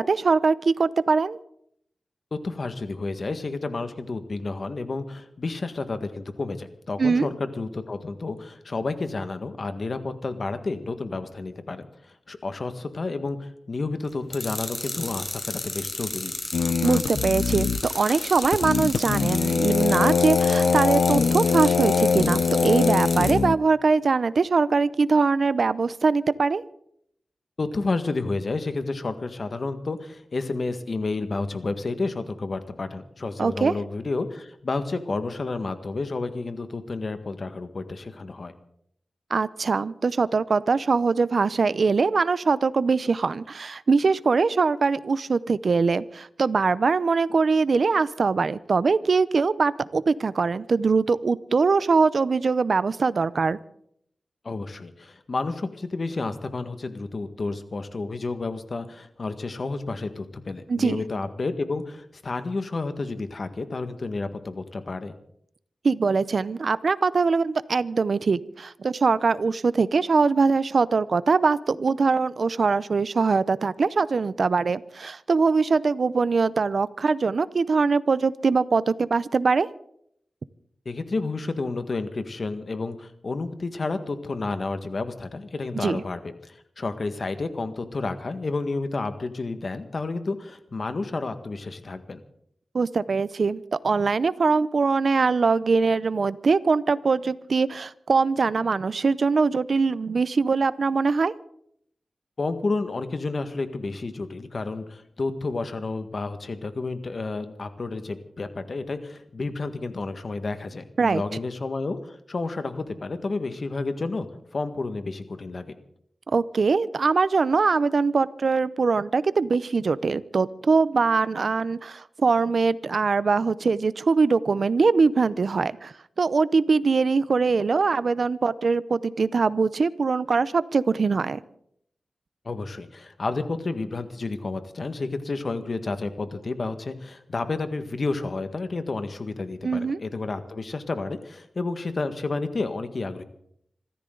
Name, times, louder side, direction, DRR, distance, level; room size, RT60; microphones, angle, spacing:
voice 1, 0.0-1.4 7.0-7.3 16.8-26.6 33.4-33.7 39.3-53.6 60.7-61.0 65.8-79.7 85.7-86.0 92.7-101.3 111.0-111.2 116.3-131.4 139.6-140.0, right 4 dB, 70° right, 17 dB, 0.6 m, -22 dB
voice 2, 2.4-16.3 27.6-38.5 54.4-65.1 80.9-92.2 102.4-114.3 114.5-115.7 132.5-143.2, left 3 dB, 60° left, 9 dB, 1.7 m, -31 dB
sound 1, 14.3-23.3, left 2 dB, 40° left, 4.1 m, -33 dB
sound 2, 16.5-23.6, left 5 dB, 85° left, 0.7 m, -23 dB
26.5 x 13.5 x 3.9 m, 0.70 s
wide cardioid pair, 65°, 0 cm